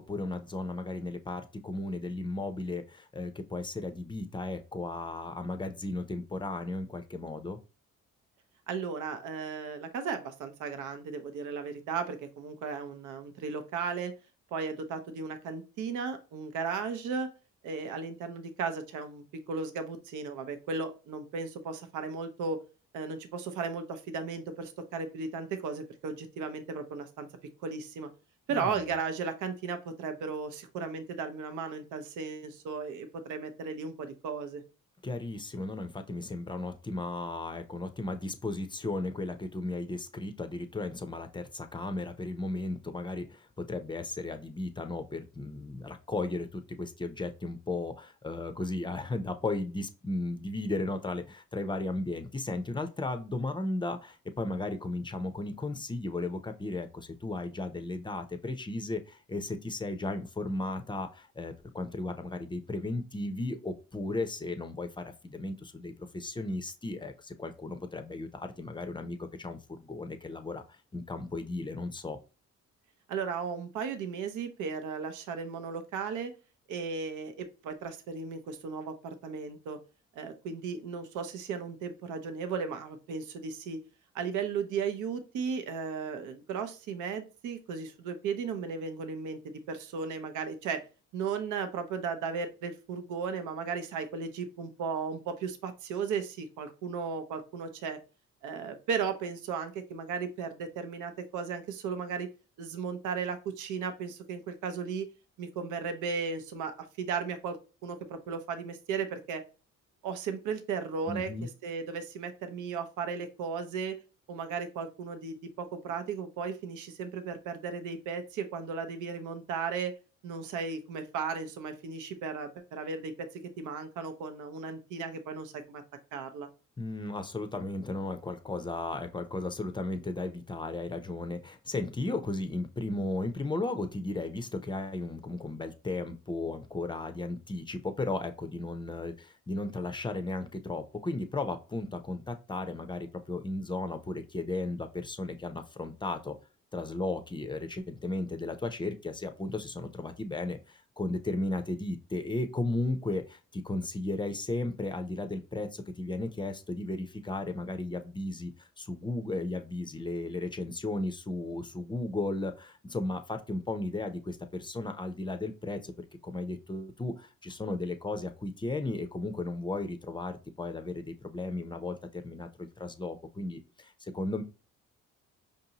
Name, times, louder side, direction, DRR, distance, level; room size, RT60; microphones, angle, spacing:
voice 1, 0.0-7.6 28.5-28.9 35.0-72.2 111.1-111.5 126.8-146.3 146.7-174.4, left 2 dB, 15° left, 8 dB, 0.5 m, -35 dB
voice 2, 8.7-14.1 14.5-17.3 17.6-22.6 22.9-27.3 27.6-28.1 28.5-34.6 73.1-76.3 76.7-79.8 80.2-83.8 84.1-90.8 91.1-98.0 98.4-102.3 102.6-105.1 105.4-106.7 107.0-109.4 110.0-111.3 111.6-113.9 114.3-119.9 120.2-123.1 123.6-125.8 126.1-126.5, right 5 dB, 85° right, 8 dB, 0.7 m, -35 dB
5.1 x 2.7 x 2.8 m, 0.32 s
cardioid pair, 90°, 30 cm